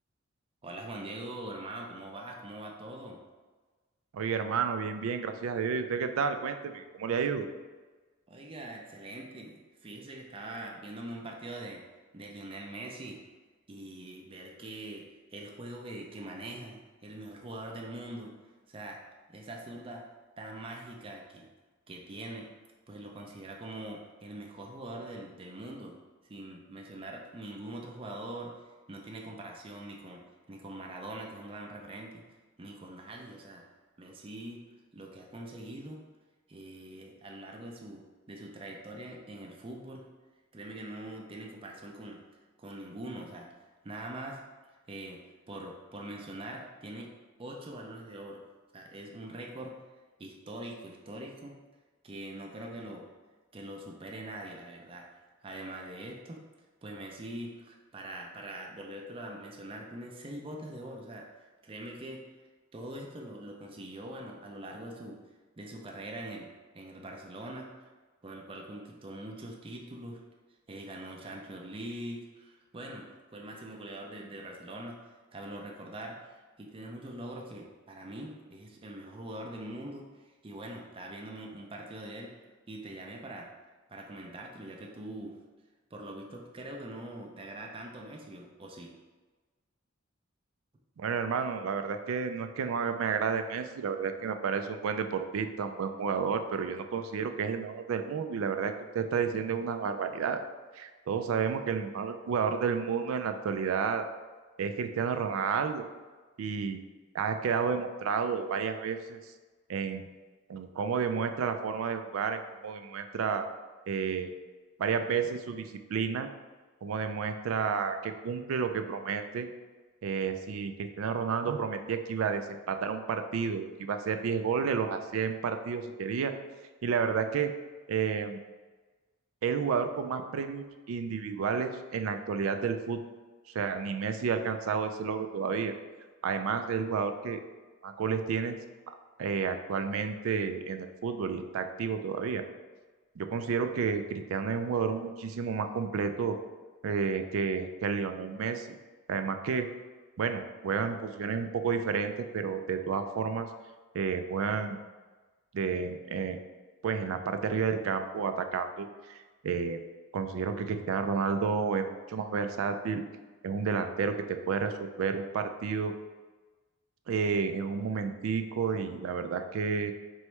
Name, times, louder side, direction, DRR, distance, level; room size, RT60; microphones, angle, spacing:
voice 1, 0.6-3.2 8.3-11.8 12.1-13.2 13.7-18.3 18.7-19.0 19.3-20.0 20.4-21.5 21.9-22.5 22.9-26.0 26.2-28.6 28.9-32.2 32.6-33.6 34.0-34.6 34.9-36.0 36.5-40.1 40.5-44.4 44.9-45.2 45.5-47.1 47.4-48.4 48.7-49.8 50.2-51.6 52.0-53.1 53.5-55.1 55.4-56.4 56.8-61.3 61.6-62.2 62.7-65.2 65.6-66.5 66.7-67.9 68.2-70.2 70.7-75.0 75.3-82.3 82.7-83.5 83.9-85.4 85.9-88.9, right 1 dB, 25° right, 0 dB, 0.4 m, -43 dB
voice 2, 4.1-7.5 91.0-100.4 100.8-104.1 104.6-105.8 106.4-106.8 107.1-109.2 109.7-110.1 110.5-113.5 113.9-114.3 114.8-116.3 116.8-119.5 120.0-126.3 126.8-127.5 127.9-128.4 129.4-133.0 133.5-135.7 136.2-137.4 137.8-138.6 139.2-142.5 143.2-146.4 146.8-148.7 149.1-149.7 150.2-153.5 153.9-154.8 155.5-156.4 156.8-159.8 160.1-163.0 163.4-166.0 167.1-169.9, right 6 dB, 85° right, 8 dB, 0.4 m, -31 dB
4.5 x 3.0 x 3.2 m, 1.3 s
head